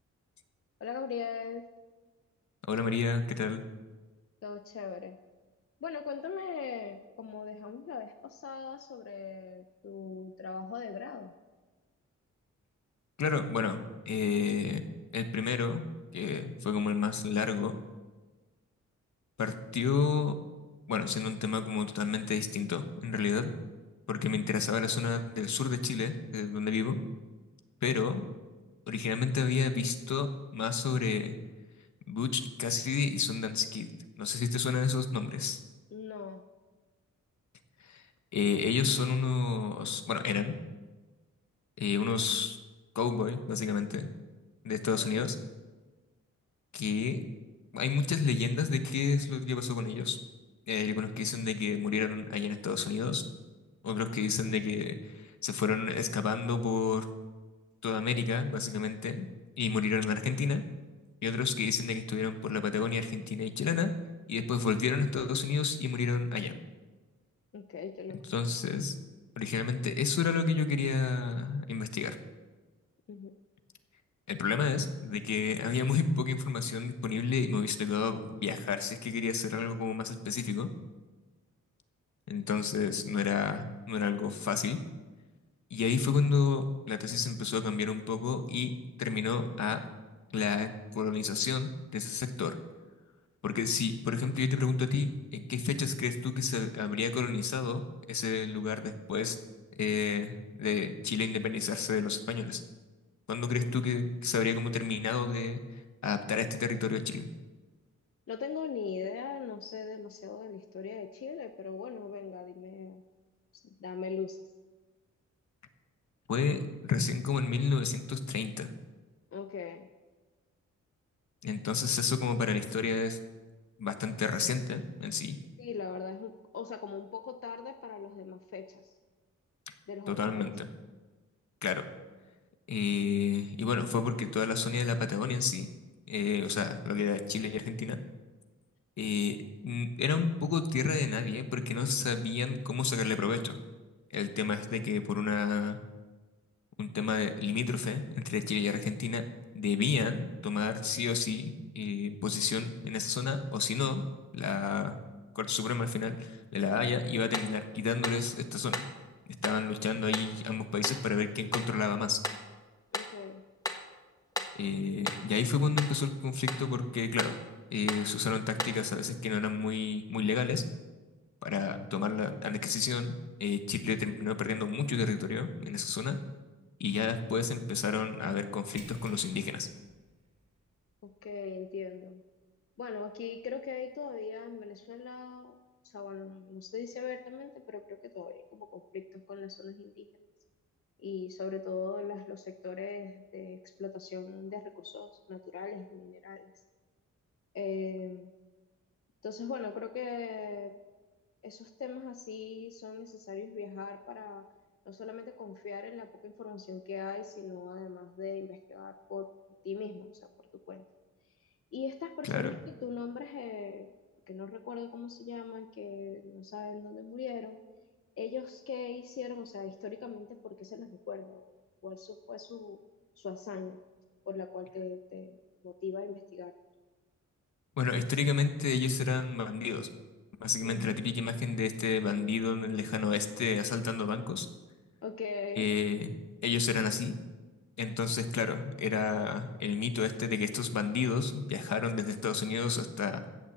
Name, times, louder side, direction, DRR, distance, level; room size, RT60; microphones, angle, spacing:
voice 1, 0.8-1.7 4.4-5.2 5.8-11.3 35.9-36.4 44.8-45.2 67.5-68.2 73.1-73.3 103.5-103.7 108.3-113.0 113.6-114.4 119.3-119.9 125.6-128.9 129.9-130.4 162.9-163.4 181.0-182.2 182.8-185.6 185.8-190.0 191.0-196.5 197.5-198.3 199.2-200.8 201.4-204.4 204.9-209.3 209.6-210.3 210.7-210.8 211.7-212.6 212.8-213.9 214.3-217.6 218.2-221.5 221.8-222.8 223.2-223.8 224.3-225.4 225.6-226.5 230.6-231.0 235.0-235.7, left 6 dB, 45° left, 9 dB, 0.6 m, -40 dB
voice 2, 2.7-3.6 13.2-14.8 15.1-15.8 16.1-17.8 19.4-20.3 20.9-23.5 24.1-27.0 27.8-28.3 28.9-31.4 32.1-33.9 34.2-35.6 37.8-38.0 38.3-40.5 41.8-42.6 42.9-44.1 44.6-45.4 46.7-47.2 47.7-50.2 50.7-53.2 53.8-57.1 57.8-59.3 59.6-60.6 61.2-63.9 64.3-66.6 68.3-68.9 69.4-72.2 74.3-80.7 82.3-84.8 85.7-88.7 89.0-89.8 90.3-92.6 93.4-97.8 98.1-99.4 99.8-102.6 103.3-107.3 116.3-118.7 121.4-123.2 123.8-125.4 129.7-129.8 130.1-130.7 131.6-131.8 132.7-135.7 136.1-138.0 139.0-139.4 139.6-143.6 144.1-145.8 146.8-149.2 149.5-154.0 154.3-155.0 155.3-158.8 159.4-162.2 164.5-167.4 167.7-170.6 171.4-176.2 176.8-179.7 212.2-212.5 227.8-229.9 230.4-234.5 235.6-236.1 236.4-237.1 237.8-243.3, left 6 dB, 65° left, 9 dB, 1.2 m, -31 dB
sound 1, 157.3-157.6 158.0-158.3 158.7-159.0 159.4-159.6 160.1-160.4 160.8-161.1 161.5-161.8 162.2-162.5 162.9-163.2 163.6-163.9 164.4-164.6 165.1-165.3 165.8-166.0 166.5-166.7 167.2-167.4 167.9-168.1 168.6-168.8, left 2 dB, 10° left, 1.3 m, -35 dB
sound 2, 178.8-180.6 181.0-181.2 181.7-181.8 183.4-183.5, right 1 dB, 25° right, 2.7 m, -53 dB
15.0 x 7.4 x 7.4 m, 1.3 s
cardioid pair, 90°, 31 cm